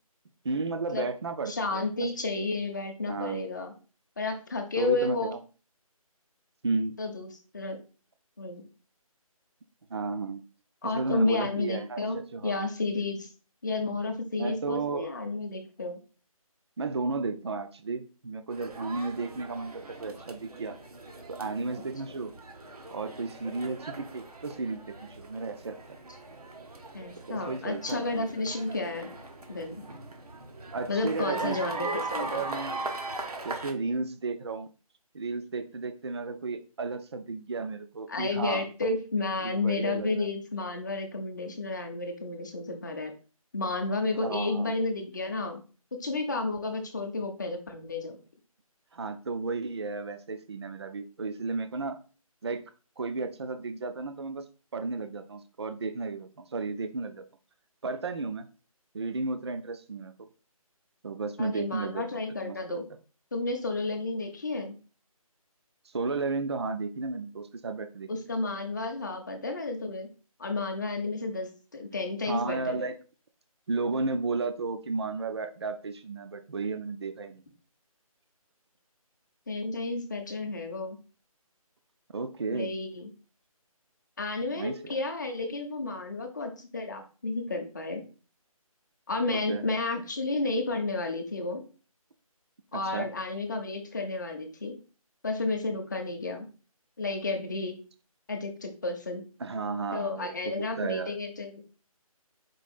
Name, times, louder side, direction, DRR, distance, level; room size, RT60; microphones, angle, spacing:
voice 1, 0.4-1.8 3.1-3.4 4.8-5.4 6.6-7.0 9.9-10.4 10.8-12.6 14.4-15.1 16.8-20.8 21.3-22.3 22.9-25.8 27.3-28.3 30.7-32.8 33.4-34.7 35.1-38.6 39.4-40.3 44.2-44.7 48.9-52.0 52.4-52.6 53.0-54.4 54.7-57.2 57.8-58.5 58.9-60.1 61.0-62.8 65.9-68.1 72.3-72.9 73.7-77.4 82.1-82.7 84.5-84.9 89.5-89.6 92.7-93.1 99.4-101.2, right 3 dB, 45° right, 9 dB, 0.4 m, -33 dB
voice 2, 1.5-3.7 4.2-5.4 7.0-7.8 8.4-8.6 10.8-13.3 13.6-16.0 26.9-29.2 29.5-29.9 30.9-32.4 38.1-43.1 43.5-45.6 46.0-48.2 61.4-62.8 63.3-64.8 68.1-70.1 70.4-72.7 79.5-81.0 82.5-83.1 84.2-88.0 89.1-91.6 92.7-94.7 95.2-96.5 97.0-97.8 98.3-99.2 99.9-101.6, left 3 dB, 30° left, 5 dB, 0.7 m, -32 dB
sound 1, 18.5-33.7, right 2 dB, 85° right, 1.0 m, -40 dB
4.7 x 2.4 x 4.2 m, 0.35 s
figure-of-eight pair, 170°, 19 cm